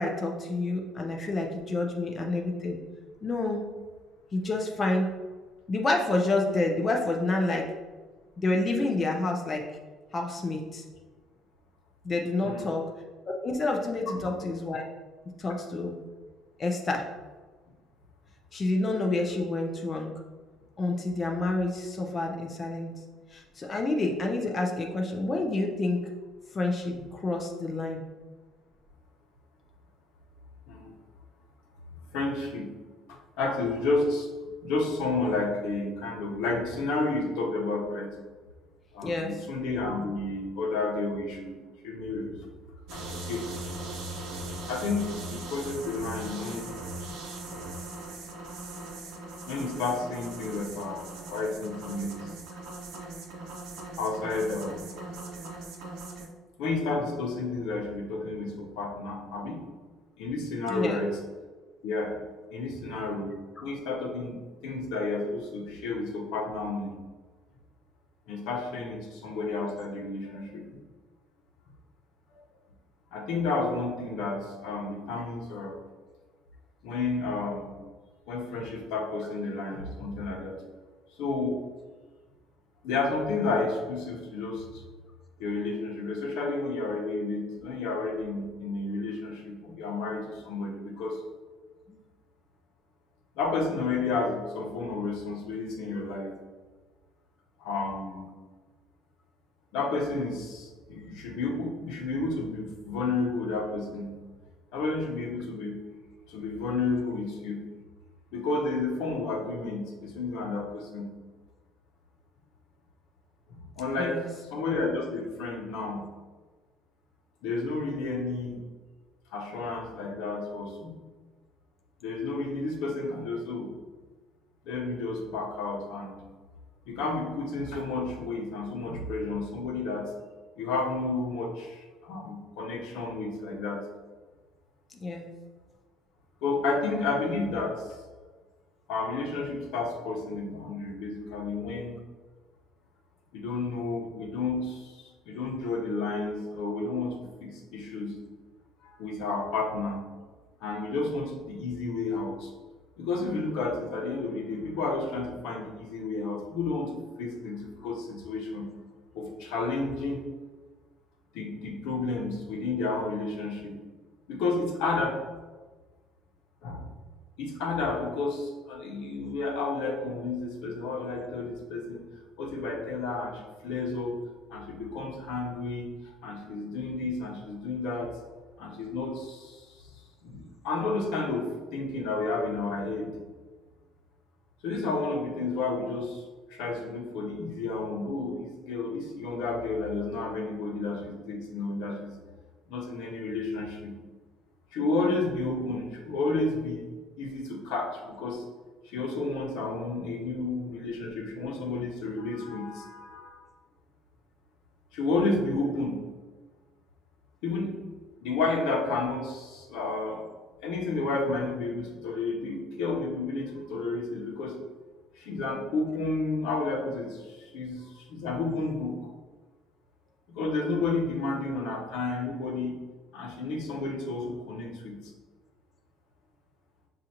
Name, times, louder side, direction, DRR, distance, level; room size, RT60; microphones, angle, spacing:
voice 1, 0.0-2.8 3.2-3.6 4.3-5.1 5.7-7.7 8.4-9.6 10.1-10.8 12.0-12.9 13.3-14.8 15.4-16.0 16.6-17.0 18.5-20.1 20.8-22.9 23.3-26.1 26.5-28.1 39.0-39.4 60.7-61.0 114.0-114.2 135.0-135.3, left 2 dB, 20° left, 1 dB, 0.3 m, -28 dB
voice 2, 32.1-32.7 33.1-34.3 34.6-38.1 38.9-41.6 41.8-42.4 43.1-43.4 44.7-46.7 49.5-52.3 54.0-55.2 56.6-59.6 60.2-61.2 61.8-62.1 62.5-67.0 68.3-70.7 72.3-72.4 73.1-75.8 76.8-77.8 78.3-80.6 81.2-81.6 82.8-84.8 85.4-91.2 93.4-96.4 97.6-98.3 99.7-104.2 104.7-105.8 106.3-107.7 108.3-111.1 113.5-116.1 117.4-118.6 119.3-120.9 122.0-123.7 124.6-126.2 126.9-130.1 130.6-133.8 136.4-137.9 138.9-142.0 143.3-148.2 148.8-150.1 150.6-152.5 153.0-158.7 159.1-160.2 161.3-163.8 164.3-165.2 166.6-166.8 167.4-172.0 172.4-174.1 174.5-175.9 176.2-178.1 178.6-179.9 180.2-183.1 184.6-186.2 186.5-192.2 192.7-194.0 194.7-196.8 197.2-198.4 198.8-203.4 204.9-206.0 207.4-207.9 208.2-210.2 210.6-214.6 215.2-219.0 220.3-222.7 223.1-225.1, left 3 dB, 90° left, 0 dB, 0.8 m, -31 dB
sound 1, 42.9-56.3, right 2 dB, 70° right, 0.7 m, -40 dB
6.4 x 2.5 x 2.8 m, 1.3 s
cardioid pair, 180°, 0 cm